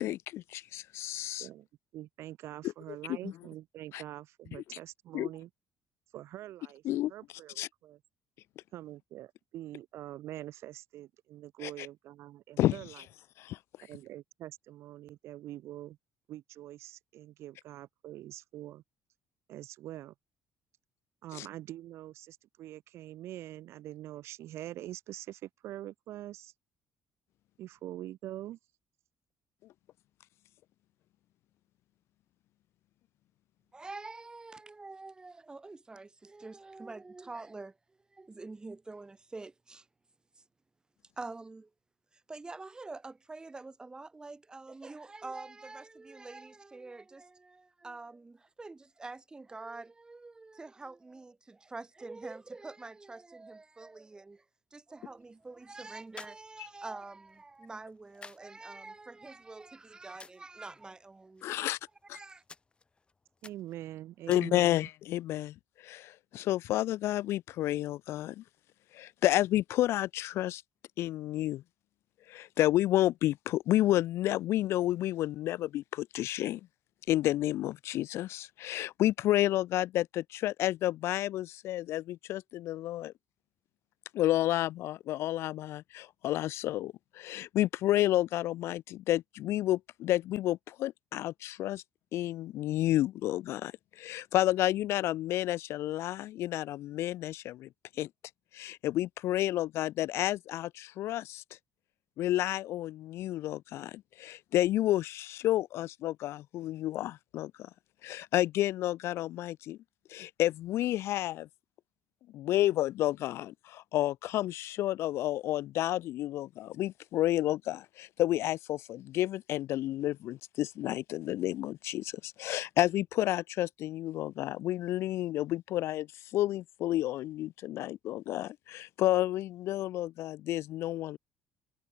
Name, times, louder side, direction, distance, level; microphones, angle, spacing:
voice 1, 0.0-1.5 3.9-4.0 5.1-5.3 6.8-7.1 7.6-7.7 12.6-12.7 13.4-13.6 21.4-21.5 61.4-61.8 64.3-65.5 65.8-68.4 68.9-70.6 71.0-71.6 72.3-76.6 77.1-83.1 84.1-91.8 92.1-97.7 98.0-98.1 98.5-101.4 102.2-107.7 108.0-109.8 110.1-111.5 112.3-126.1 126.3-131.2, left 14 dB, 70° left, 0.3 m, -30 dB
voice 2, 1.9-5.5 6.1-6.8 7.1-8.0 8.7-13.1 13.8-16.0 16.3-18.8 19.5-20.1 21.2-26.5 27.6-28.6 63.4-64.9, right 14 dB, 70° right, 6.1 m, -44 dB
voice 3, 33.7-39.9 40.4-40.5 41.2-41.7 42.1-54.4 54.7-61.7 62.1-62.4, right 3 dB, 15° right, 2.9 m, -46 dB
sound 1, 54.9-64.9, left 4 dB, 20° left, 3.3 m, -57 dB
cardioid pair, 110°, 5 cm